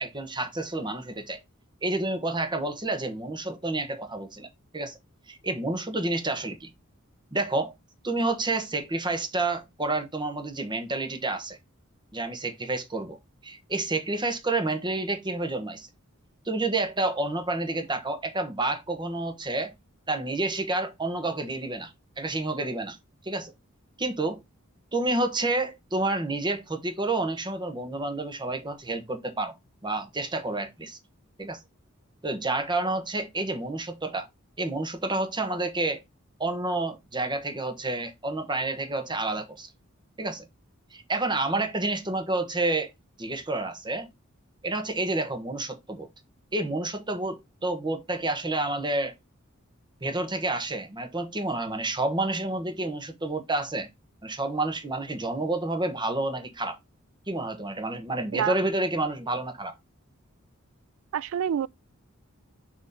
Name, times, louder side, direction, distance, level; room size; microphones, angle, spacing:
voice 1, 0.0-1.4 1.8-4.5 4.7-5.0 5.3-6.7 7.3-7.7 8.0-11.6 12.1-13.2 13.4-15.9 16.4-19.7 20.1-23.0 23.2-23.5 24.0-24.4 24.9-29.6 29.8-31.0 31.4-31.6 32.2-34.3 34.6-36.0 36.4-39.7 40.2-40.5 40.9-42.9 43.2-44.1 44.6-46.1 46.5-49.1 50.0-53.9 54.2-56.8 57.3-59.7, right 2 dB, 20° right, 1.1 m, -29 dB
voice 2, 61.1-61.7, right 8 dB, 75° right, 0.3 m, -27 dB
6.2 x 3.1 x 5.2 m
head